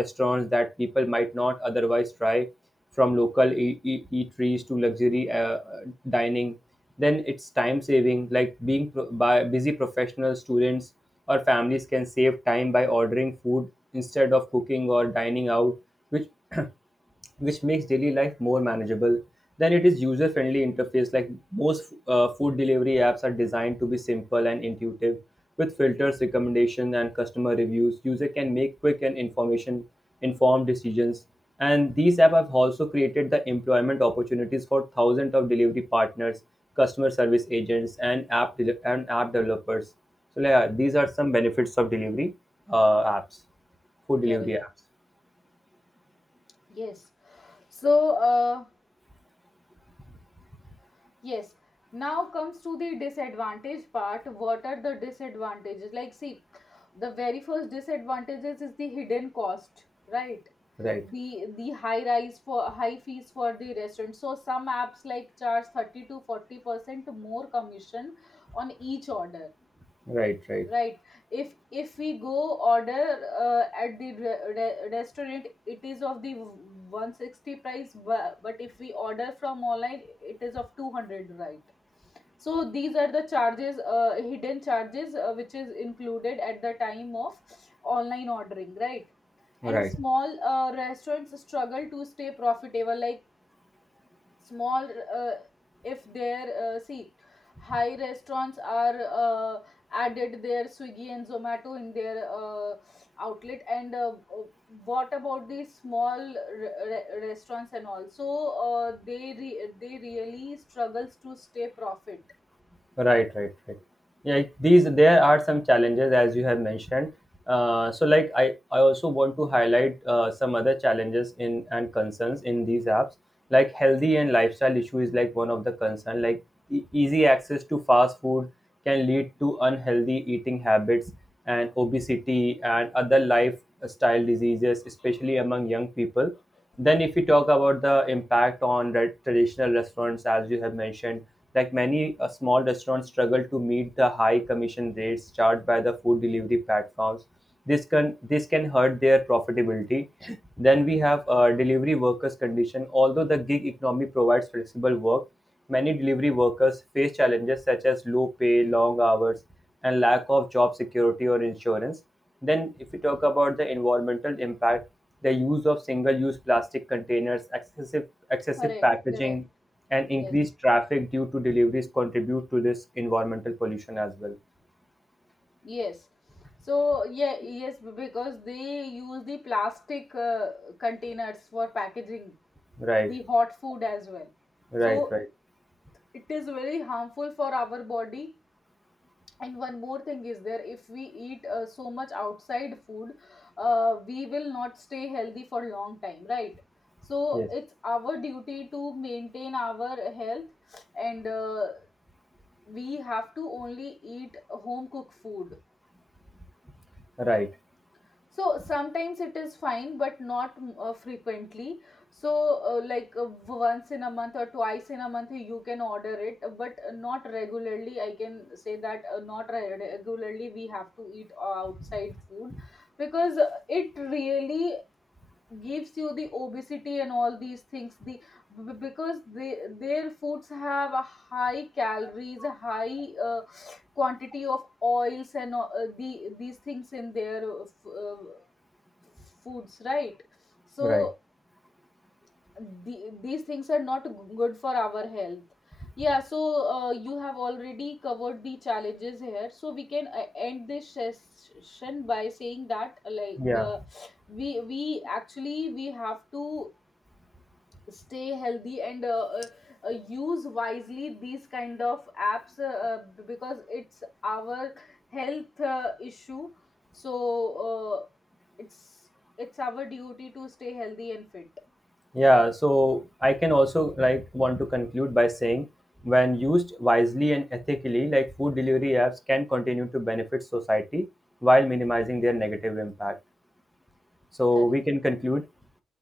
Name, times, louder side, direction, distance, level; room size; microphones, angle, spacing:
voice 1, 0.0-2.5 3.0-6.5 7.0-10.9 11.3-13.7 13.9-15.8 16.1-16.2 16.5-16.7 17.4-19.2 19.6-25.2 25.6-29.8 30.2-31.2 31.6-36.3 36.8-39.8 40.4-42.3 42.7-43.2 44.1-44.7 60.8-61.0 70.1-70.7 89.6-89.9 113.0-113.5 114.2-117.1 117.5-123.1 123.5-126.4 126.7-128.5 128.9-131.1 131.5-133.6 133.8-136.3 136.8-141.2 141.5-147.2 147.7-155.2 155.7-159.3 159.8-161.9 162.4-162.7 163.0-164.8 165.2-168.0 168.3-168.6 168.8-169.5 169.9-174.3 182.8-183.1 184.7-185.3 197.3-197.5 207.2-207.5 240.8-241.0 253.4-253.7 272.1-275.7 276.0-281.1 281.4-283.1 284.4-285.4, equal, ahead, 1.7 m, -24 dB
voice 2, 46.7-48.7 51.2-51.5 51.9-59.7 60.1-60.4 61.0-69.5 70.7-81.6 82.4-89.0 89.6-93.2 94.5-95.5 95.8-112.2 168.6-169.4 170.0-170.3 175.6-176.0 176.7-182.3 183.0-184.3 184.8-185.1 186.3-188.3 189.4-196.5 197.1-201.8 202.7-205.6 208.4-224.8 225.5-238.4 239.4-240.1 240.8-241.1 242.6-245.4 246.0-256.7 257.9-263.8 264.2-266.5 266.9-268.1 268.6-268.7 269.4-271.5 284.5-284.7, left 3 dB, 30° left, 3.2 m, -31 dB
7.8 x 4.6 x 3.1 m
cardioid pair, 90°, 0 cm